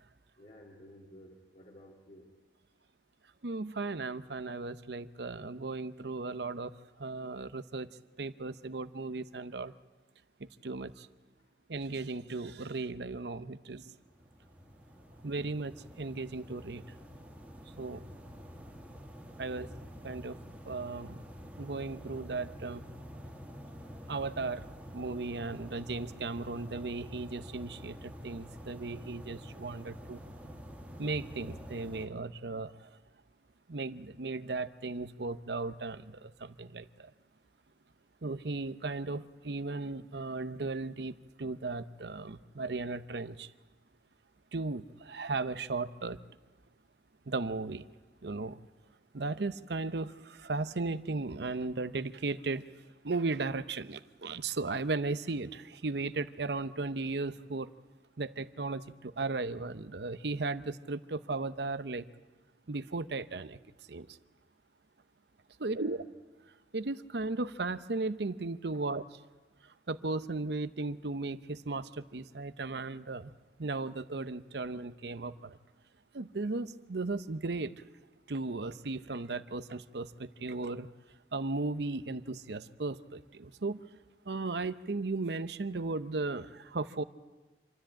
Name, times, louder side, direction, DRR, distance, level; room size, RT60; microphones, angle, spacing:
voice 1, 0.4-2.3 65.6-66.0, left 1 dB, 40° left, -2 dB, 2.2 m, -53 dB
voice 2, 3.4-6.7 7.0-7.9 8.2-9.7 10.4-11.1 11.7-13.9 15.2-16.8 17.8-18.0 19.4-19.7 20.0-20.4 20.7-21.2 21.6-22.9 24.1-24.7 24.9-30.2 31.0-32.9 33.7-37.1 38.2-43.5 44.5-46.2 47.3-47.9 48.2-48.6 49.1-52.6 53.0-57.7 58.2-62.0 62.7-63.6 63.9-64.2 65.6-66.0 66.7-69.0 69.9-73.3 73.6-75.6 76.1-77.7 78.3-80.9 81.3-83.9 84.3-87.0, right 3 dB, 70° right, 13 dB, 0.7 m, -36 dB
sound 1, 13.9-32.1, equal, 10° right, 2.1 m, -48 dB
27.0 x 13.0 x 8.8 m, 1.3 s
head